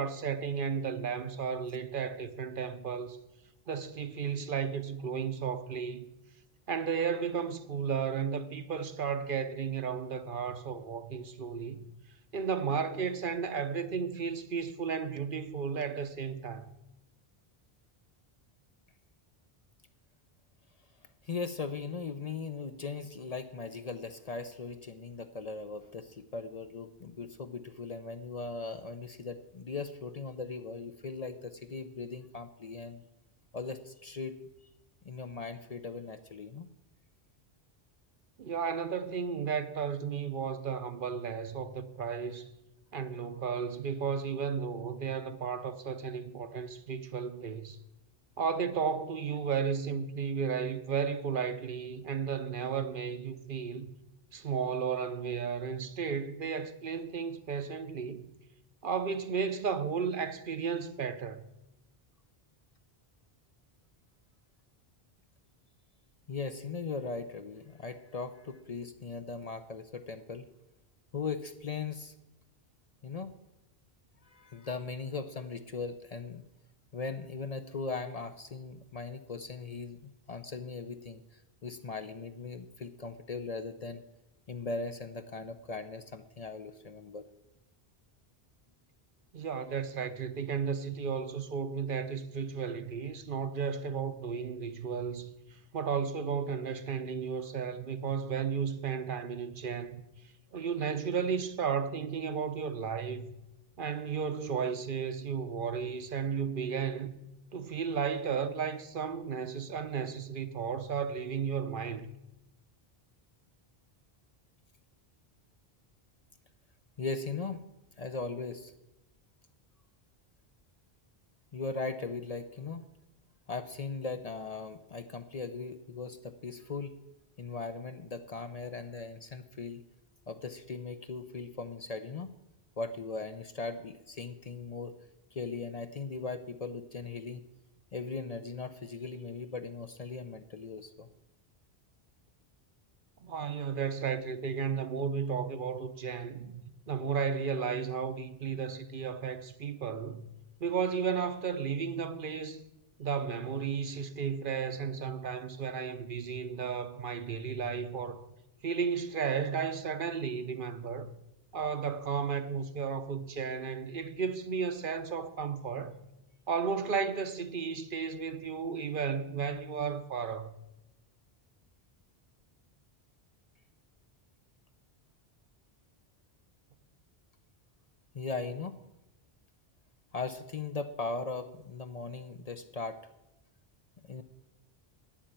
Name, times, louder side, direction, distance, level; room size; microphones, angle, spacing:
voice 1, 0.0-3.2 3.7-6.1 6.7-11.9 12.3-16.7 38.4-42.5 42.9-47.8 48.4-53.9 54.3-58.3 58.8-61.4 89.3-100.0 100.5-103.3 103.8-107.2 107.5-112.1 143.2-150.3 150.6-152.6 153.0-158.3 158.6-161.1 161.5-166.0 166.5-170.5, right 6 dB, 60° right, 0.9 m, -34 dB
voice 2, 21.2-33.0 33.5-34.4 35.0-36.7 66.3-70.5 71.1-72.1 73.0-73.4 74.2-76.5 76.9-84.0 84.5-87.2 117.0-117.7 118.0-118.7 121.5-122.8 123.5-126.9 127.4-129.8 130.3-132.4 132.8-135.0 135.3-137.4 137.9-141.1 178.1-178.8 180.1-183.0 184.1-184.2, left 4 dB, 45° left, 0.7 m, -39 dB
9.8 x 7.3 x 9.0 m
omnidirectional pair, 1.0 m